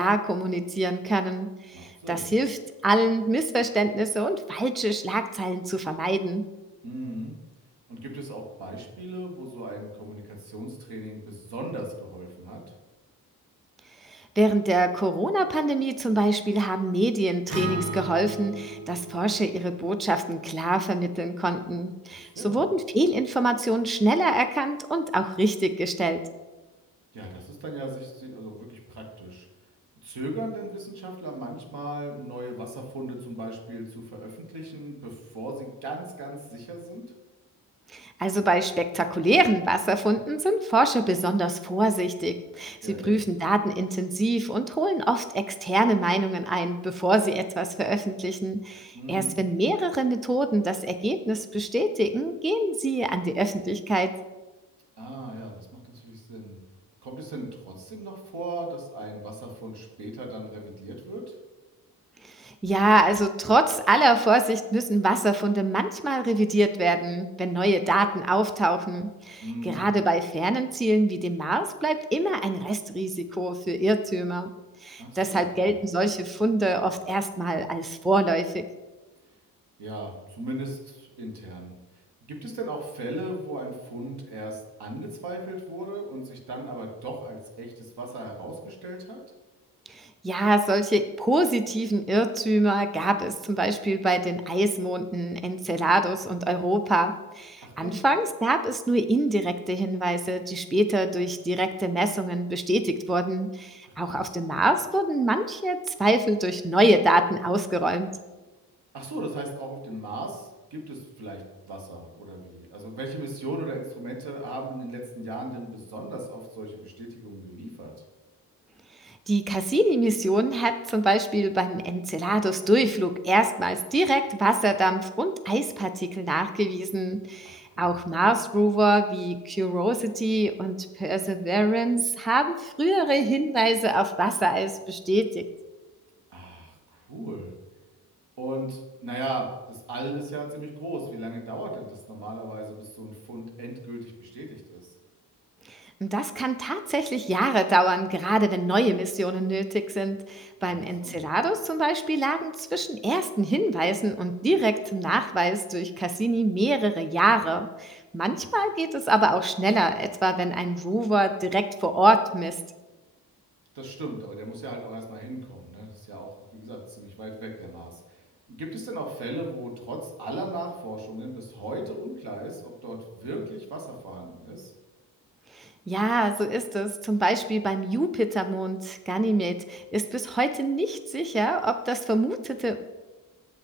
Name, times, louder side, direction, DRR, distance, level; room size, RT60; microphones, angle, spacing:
voice 1, 0.0-2.6 2.8-6.4 14.0-26.2 37.9-54.1 62.2-74.5 74.8-78.6 89.9-108.1 119.0-135.5 145.7-162.6 175.5-182.8, right 1 dB, ahead, 9 dB, 0.3 m, -25 dB
voice 2, 1.7-2.3 6.8-7.4 7.9-12.7 22.1-22.6 27.1-29.5 30.0-37.1 42.8-43.3 48.9-49.4 55.0-56.6 57.0-61.4 69.4-69.8 75.0-75.8 79.8-81.8 82.3-89.2 97.6-98.0 103.9-104.2 108.9-117.9 127.4-128.0 136.3-137.5 138.4-144.9 150.6-151.2 163.7-174.7, right 1 dB, 85° right, 1 dB, 1.4 m, -37 dB
Acoustic guitar, 17.5-21.7, right 2 dB, 40° right, 1.0 m, -37 dB
7.4 x 5.4 x 4.2 m, 1.2 s
wide cardioid pair, 115°, 39 cm